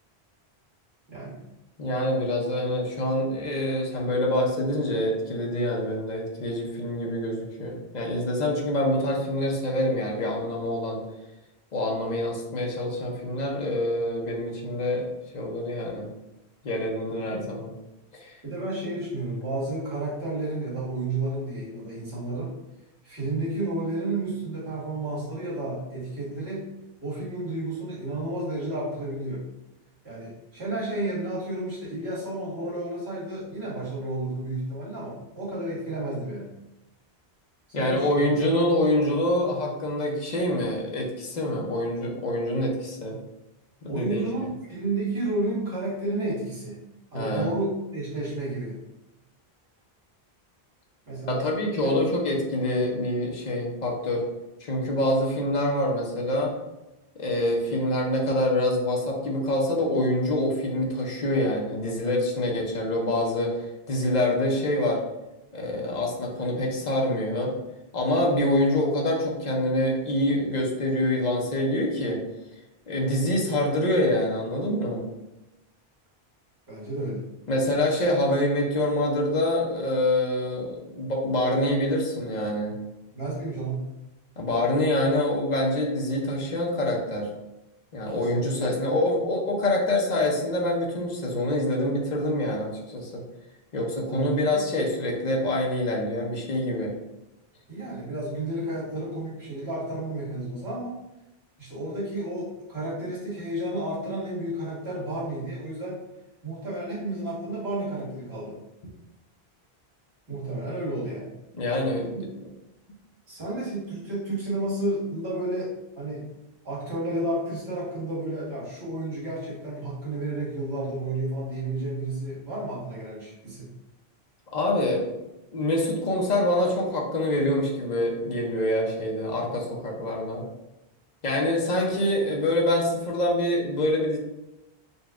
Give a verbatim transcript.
Yani biraz da evet şu an e, sen böyle bahsedince etkiledi yani beni de etkileyici bir film gibi gözüküyor. Yani izlesem çünkü ben bu tarz filmleri severim yani bir anlamı olan o anlamı yansıtmaya çalışan filmler e, benim içimde şey olur yani yer edinir her zaman. Bir de ben şeyi düşünüyorum. Bazı karakterlerin ya da oyuncuların diyeyim ya da insanların filmdeki rollerinin üstünde performansları ya da etiketleri o filmin duygusunu inanılmaz derecede arttırabiliyor. Yani Şener Şen yerine atıyorum işte İlyas Salman o rolü oynasaydı yine başarılı olurdu büyük ihtimalle ama o kadar etkilemezdi beni. Sen ne Yani düşünüyorsun? oyuncunun oyunculuğu hakkındaki şey mi etkisi mi oyuncu oyuncunun etkisi dediğin şey. Oyuncunun filmdeki rolün karakterine etkisi. Hani He. doğru eşleşme gibi. Ya Mesela tabii ki o da çok etkili bir şey faktör. Çünkü bazı filmler var mesela e, filmler ne kadar biraz vasat gibi kalsa da oyuncu o filmi taşıyor yani. Diziler için de geçerli. O bazı dizilerde şey var e, aslında konu pek sarmıyor. Ama bir oyuncu o kadar çok kendini iyi gösteriyor, lanse ediyor ki e, diziyi sardırıyor yani anladın mı? bence de öyle. Mesela şey How I Met Your Mother'da e, Ba- Barney'i bilirsin yani. Bilmez miyim canım? Barney yani o bence diziyi taşıyan karakter. Yani oyuncu Kesinlikle. sayesinde o, o, o karakter sayesinde ben bütün sezonu izledim bitirdim yani açıkçası. Yoksa konu biraz şey sürekli hep aynı ilerleyen bir şey gibi. Yani biraz gündelik hayatları komik bir şekilde aktarma mekanizması ama işte oradaki o karakteristik heyecanı arttıran en büyük karakter Barney'di. O yüzden muhtemelen hepimizin aklında Barney karakteri kaldı. Muhtemelen öyle oldu yani. Yani Sen de Türk, Türk, Türk sinemasında böyle hani aktörler ya da aktrisler hakkında böyle ya şu oyuncu gerçekten hakkını vererek yıllardır oynuyor falan diyebileceğin birisi var mı aklına gelen hiç isim? abi Mesut Komiser bana çok hakkını veriyormuş gibi geliyor ya şeyde arka sokaklarda. Yani sanki böyle ben sıfırdan bir böyle bir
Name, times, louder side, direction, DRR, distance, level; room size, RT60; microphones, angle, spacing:
voice 1, 1.8-11.1 11.7-15.1 15.3-16.1 16.6-17.7 18.1-18.4 37.7-43.2 43.8-44.2 47.1-47.5 51.3-54.3 54.6-56.5 57.2-65.0 65.5-67.5 67.9-72.2 72.9-75.1 77.5-82.8 84.4-87.3 87.9-93.2 93.7-96.9 111.5-112.1 124.5-125.1 125.5-130.5 131.2-134.2, left 1 dB, 45° left, -1 dB, 0.8 m, -26 dB
voice 2, 18.4-22.5 23.0-26.7 27.0-29.5 30.0-36.5 37.7-38.3 43.9-46.8 47.1-48.8 51.1-51.5 51.8-52.0 76.7-77.2 83.1-83.9 88.1-88.8 94.0-94.6 97.7-101.0 101.6-106.0 106.4-108.6 110.3-111.3 112.1-112.3 113.3-116.3 116.6-123.7, right 2 dB, 80° right, -8 dB, 2.0 m, -31 dB
4.1 x 2.3 x 3.4 m, 0.95 s
omnidirectional pair, 1.1 m